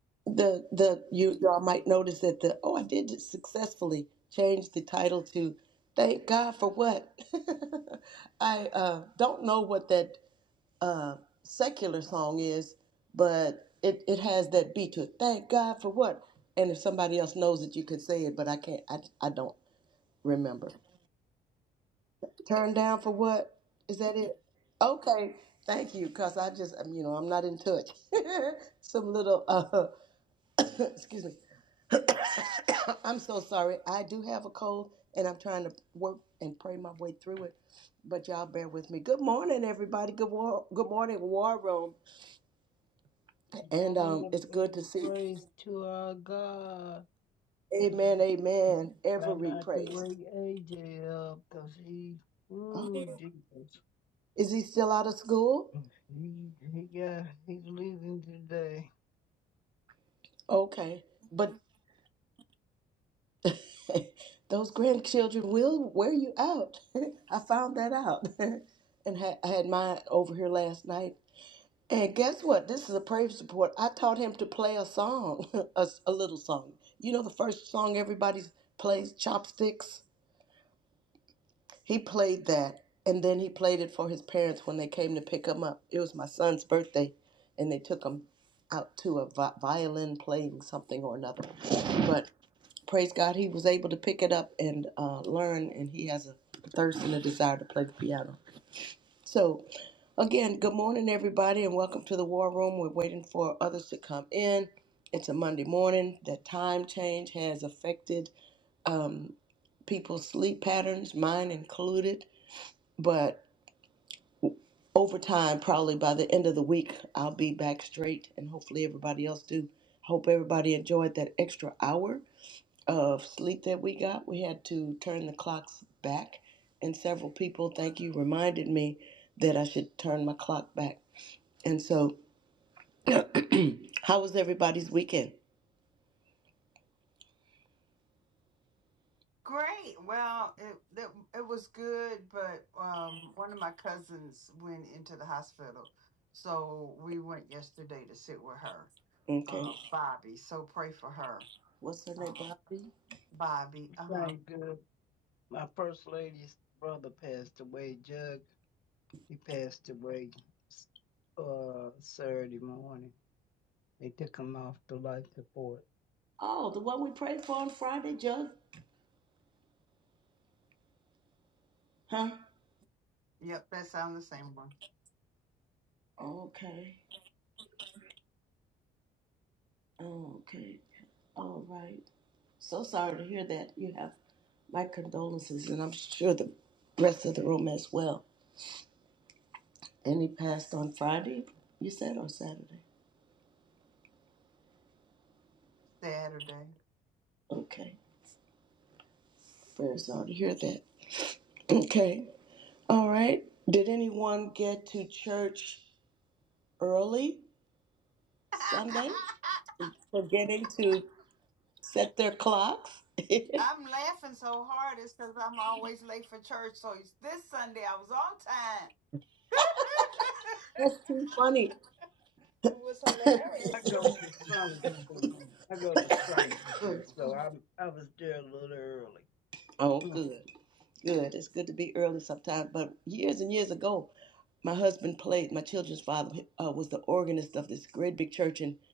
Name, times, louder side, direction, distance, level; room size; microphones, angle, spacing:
voice 1, 0.3-4.0 4.3-5.6 6.0-10.2 10.8-12.7 13.1-16.3 16.6-19.5 20.2-20.7 22.5-23.5 23.9-24.3 24.8-30.0 30.6-31.4 31.9-42.4 43.5-45.1 47.7-50.0 52.7-53.2 54.4-55.7 60.5-61.0 61.3-61.5 63.4-68.6 69.1-71.6 71.9-76.7 77.0-78.5 78.8-80.0 81.9-82.8 83.1-87.1 87.6-88.2 88.7-92.3 92.9-96.3 96.7-98.4 98.7-99.0 99.3-99.9 100.2-104.7 105.1-108.5 108.8-109.3 109.9-112.7 113.0-113.4 114.4-114.6 114.9-119.7 120.0-122.6 122.9-126.3 126.8-131.4 131.6-132.2 133.1-135.4 143.1-143.2 149.3-149.9 151.8-152.9 166.4-168.8 172.1-172.4 176.2-176.9 180.0-180.8 181.4-182.0 182.6-184.1 184.7-186.5 187.0-188.2 188.6-188.8 190.0-191.5 191.8-192.8 197.5-198.0 199.8-201.4 201.7-205.8 206.8-207.4 208.7-209.2 209.8-209.9 210.1-211.1 211.8-213.6 215.6-215.7 219.6-220.3 220.8-221.7 222.6-222.7 223.1-224.9 225.2-225.4 226.0-227.0 229.5-230.4 231.0-234.3 234.6-238.7, right 6 dB, 30° right, 0.4 m, -31 dB
voice 2, 43.6-47.1 47.9-48.0 49.2-52.2 52.5-53.8 55.7-58.9 154.1-154.8 155.5-156.5 156.8-158.4 159.3-160.4 160.7-160.8 161.4-163.1 164.0-165.8 223.7-224.8 225.1-225.4 225.7-226.6 226.8-229.2 230.0-230.2, left 10 dB, 60° left, 0.4 m, -40 dB
voice 3, 139.4-145.9 146.3-148.9 149.5-151.4 152.2-152.5 153.3-154.3 173.4-174.5 196.0-196.7 208.5-209.9 213.6-218.9 219.5-220.9 221.3-221.4 222.7-224.1, right 5 dB, 50° right, 0.8 m, -38 dB
3.0 x 2.3 x 2.2 m
cardioid pair, 110°, 17 cm